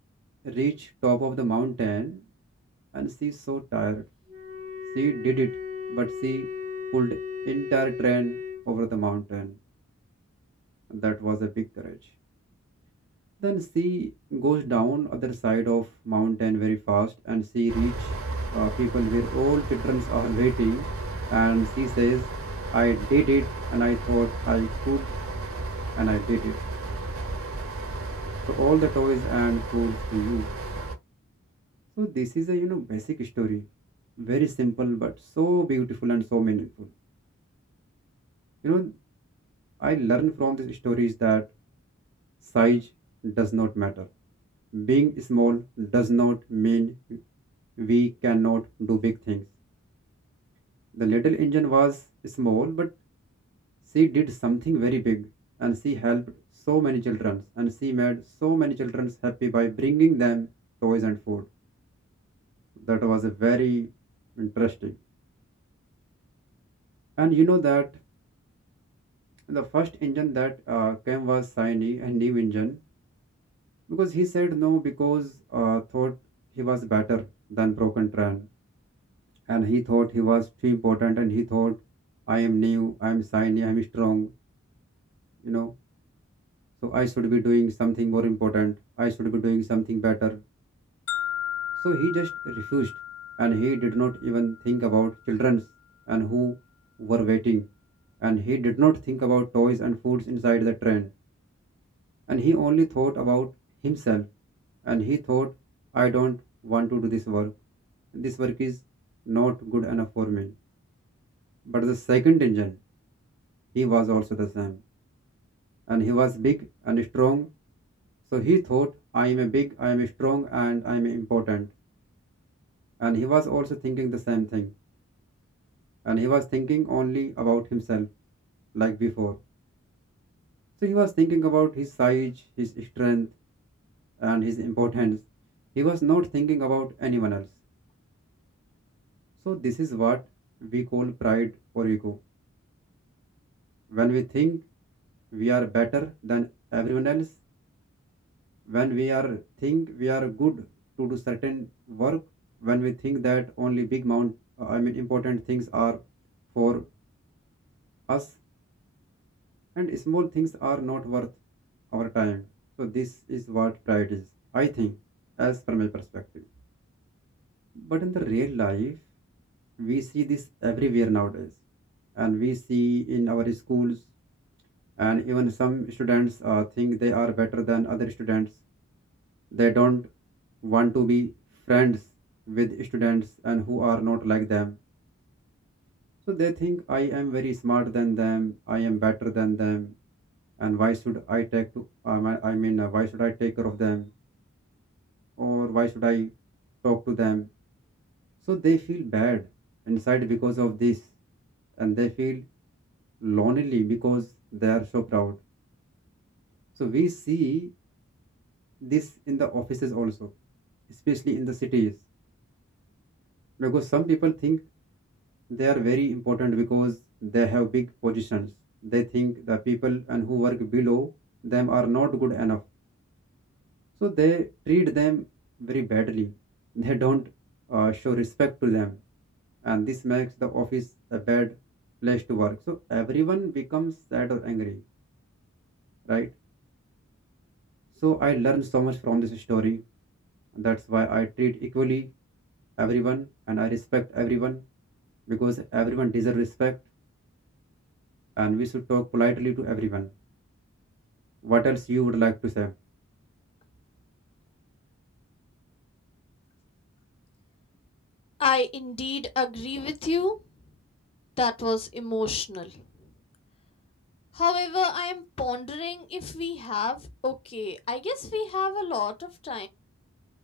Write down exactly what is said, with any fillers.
reach top of the mountain, and she's so tired. She did it, but she pulled entire train over the mountain. That was a big courage. Then she goes down other side of mountain very fast, and she reach uh, people where all children are waiting, and she says, "I did it, and I thought I could, and I did it." So all the toys and foods to you. So this is a you know basic story, very simple but so beautiful and so meaningful. You know, I learned from these stories that size does not matter. Being small does not mean we cannot do big things. The little engine was small, but she did something very big, and she helped so many children, and she made so many children happy by bringing them toys and food. That was a very interesting. And you know that the first engine that uh, came was shiny and new engine, because he said no because uh, thought he was better than broken train, and he thought he was too important, and he thought, I am new, I am shiny, I am strong, you know, so I should be doing something more important, I should be doing something better. So he just refused, and he did not even think about children and who were waiting, and he did not think about toys and foods inside the train, and he only thought about himself, and he thought, I don't want to do this work. This work is not good enough for me. But the second engine, he was also the same, and he was big and strong. So he thought, I am a big, I am strong, and I am important. And he was also thinking the same thing. And he was thinking only about himself, like before. So he was thinking about his size, his strength, and his importance. He was not thinking about anyone else. So this is what we call pride or ego. When we think we are better than everyone else, when we are think we are good to do certain work, when we think that only big mount I mean important things are for us, and small things are not worth our time. So this is what pride is, I think, as from my perspective. But in the real life, we see this everywhere nowadays, and we see in our schools, and even some students uh, think they are better than other students. They don't want to be friends with students and who are not like them. So they think, I am very smart than them, I am better than them, and why should I take to um, I I mean uh, why should I take care of them, or why should I talk to them? So they feel bad inside because of this, and they feel lonely because they are so proud. So we see this in the offices also, especially in the cities, because some people think they are very important because they have big positions. They think the people and who work below them are not good enough, so they treat them very badly. They don't uh, show respect to them, and this makes the office a bad place to work. So everyone becomes sad or angry, right? So I learned so much from this story. That's why I treat equally everyone, and I respect everyone, because everyone deserves respect, and we should talk politely to everyone. What else you would like to say? I indeed agree with you. That was emotional. However, I am pondering if we have, okay, I guess we have a lot of time.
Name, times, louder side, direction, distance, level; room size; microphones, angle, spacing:
voice 1, 0.4-2.2 2.9-4.0 4.9-5.5 5.9-6.5 6.9-7.2 7.5-8.4 8.7-9.5 10.9-12.0 13.4-18.1 18.5-20.9 21.3-22.3 22.7-23.4 23.7-25.1 26.0-26.5 28.6-30.5 32.0-33.6 34.2-36.9 38.6-38.9 39.8-41.4 42.5-42.9 43.2-44.0 44.7-47.2 47.8-49.4 51.0-52.0 52.4-52.9 53.9-55.3 55.6-56.2 56.7-60.5 60.8-61.4 62.8-63.9 64.4-64.9 67.2-67.9 69.5-72.8 73.9-76.1 76.6-78.4 79.5-81.7 82.3-84.3 85.4-85.7 86.8-90.4 91.8-92.9 93.4-95.6 96.1-96.6 97.0-97.7 98.2-101.1 102.3-103.5 103.8-104.3 104.8-105.5 105.9-106.4 106.6-107.5 108.1-108.8 109.3-110.5 111.7-112.8 113.7-114.8 115.9-117.5 118.3-118.9 119.1-121.7 123.0-124.7 126.0-128.1 128.7-129.3 130.8-132.3 132.6-133.3 134.2-135.2 135.8-137.5 139.5-140.2 140.6-142.2 143.9-144.6 145.3-146.5 146.7-147.3 148.7-150.6 151.0-152.2 152.6-154.3 154.6-156.0 156.6-156.8 158.1-158.3 159.8-161.3 161.9-162.4 162.8-164.2 164.5-164.9 165.4-166.0 167.8-169.0 169.8-171.5 172.2-174.0 175.0-178.5 179.5-180.0 180.6-181.3 181.7-182.0 182.5-184.7 186.3-189.9 190.6-194.1 195.4-196.3 196.8-197.5 198.5-199.5 199.9-201.0 201.8-202.4 203.2-204.3 204.5-205.4 206.8-207.7 208.8-210.3 211.1-211.9 213.6-214.6 215.6-217.0 217.2-218.5 218.8-221.1 221.4-222.6 224.0-225.2 225.6-226.3 226.8-227.2 227.7-229.0 229.6-230.8 231.1-231.5 232.0-234.8 236.1-236.3 238.0-239.8 240.6-242.1 242.8-244.6 245.3-246.8 248.4-250.1 251.4-252.7, right 4 dB, 55° right, 0.4 m, -24 dB
Wind instrument woodwind instrument, 4.3-8.6, left 6 dB, 20° right, 0.7 m, -35 dB
sound 1, 17.7-30.9, right 2 dB, 85° right, 0.7 m, -33 dB
sound 2, 91.1-95.1, left 11 dB, 75° left, 0.6 m, -35 dB
voice 2, 258.4-260.3 261.4-262.8 264.3-269.7, left 4 dB, 25° left, 0.3 m, -28 dB
3.0 x 2.4 x 2.3 m
head